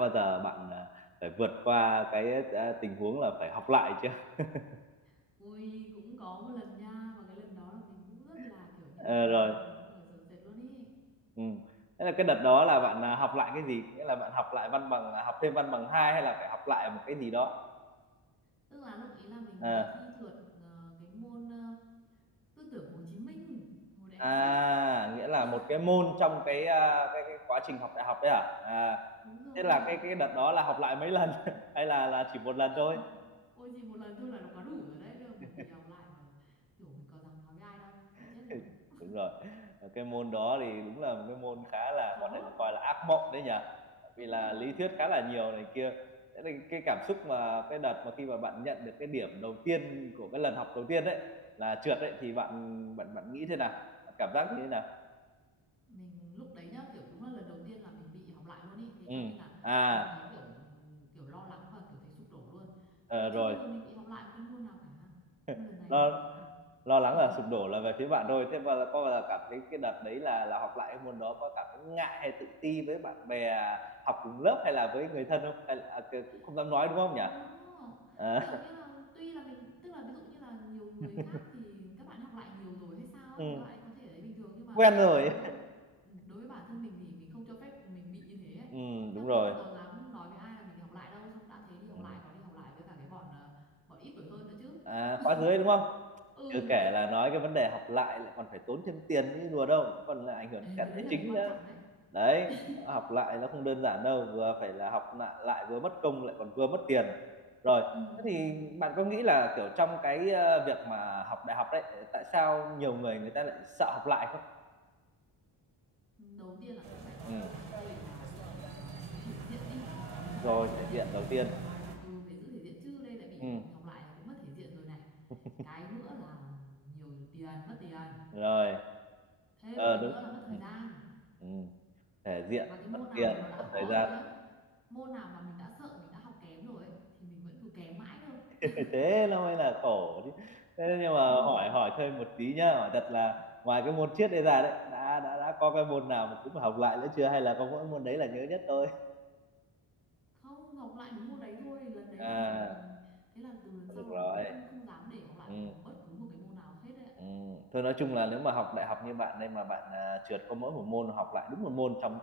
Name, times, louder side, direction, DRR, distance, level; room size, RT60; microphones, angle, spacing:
voice 1, 0.0-4.6 8.4-8.5 9.0-9.6 11.4-11.6 12.0-17.5 19.6-19.9 24.2-29.0 29.6-33.0 38.2-38.6 39.0-43.6 44.2-46.0 46.3-51.2 51.6-53.8 54.2-54.9 59.1-59.3 59.6-60.1 63.1-63.6 65.5-65.6 65.9-66.4 66.9-77.3 78.2-78.6 83.4-83.7 84.7-85.5 88.7-89.5 92.0-92.2 94.9-95.9 96.5-100.6 101.2-101.5 102.1-102.5 102.9-107.1 107.6-107.9 108.2-114.4 117.3-117.5 120.4-121.5 123.4-123.6 128.3-128.8 129.8-130.1 131.4-131.7 132.2-132.7 133.2-133.4 133.7-134.1 138.6-143.4 143.6-148.9 152.2-152.8 154.1-154.5 155.5-155.7 157.2-162.2, right 1 dB, 15° right, 7 dB, 0.6 m, -31 dB
voice 2, 5.1-10.9 18.7-21.8 22.6-24.6 25.4-25.6 29.2-30.0 32.7-33.0 33.6-38.6 38.9-39.1 42.1-42.5 44.2-44.8 55.9-62.7 63.1-65.1 65.5-66.5 67.1-67.3 76.3-76.5 77.2-84.8 85.2-85.6 86.0-88.7 89.2-94.8 95.2-95.5 96.4-96.9 100.6-101.7 102.5-102.6 107.9-108.5 116.2-119.9 120.6-121.6 122.0-125.0 125.6-128.2 129.6-131.0 132.6-134.3 134.9-136.9 137.2-138.9 141.4-141.7 150.3-157.1, right 1 dB, ahead, -3 dB, 7.8 m, -48 dB
sound 1, 116.8-122.0, right 4 dB, 75° right, 3.9 m, -42 dB
22.5 x 17.5 x 6.8 m, 1.4 s
wide cardioid pair, 175°, 50 cm